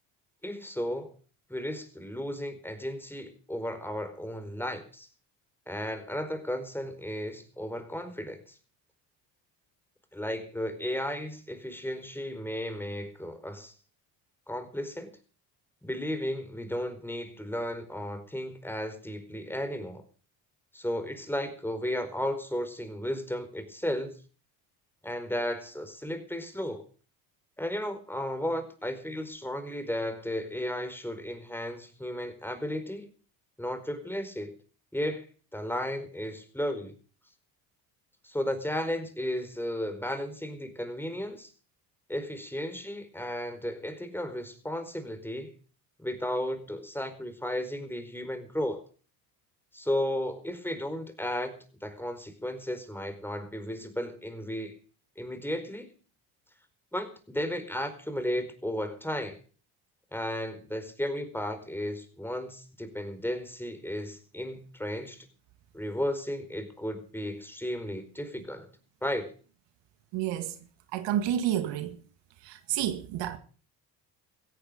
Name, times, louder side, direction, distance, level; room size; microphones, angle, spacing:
voice 1, 0.4-1.1 1.5-5.1 5.7-8.6 10.1-13.7 14.5-15.1 15.8-20.0 20.7-24.2 25.0-26.8 27.6-33.1 33.6-34.5 34.9-35.3 35.5-36.9 38.2-41.5 42.1-45.5 46.0-48.8 49.7-54.8 55.2-55.9 56.9-59.4 60.1-65.3 65.7-68.7 69.0-69.3, equal, 5° left, 4.7 m, -34 dB
voice 2, 70.1-70.6 70.9-72.0 72.4-73.4, right 11 dB, 70° right, 2.1 m, -30 dB
17.0 x 14.5 x 5.2 m
supercardioid pair, 70°, 45 cm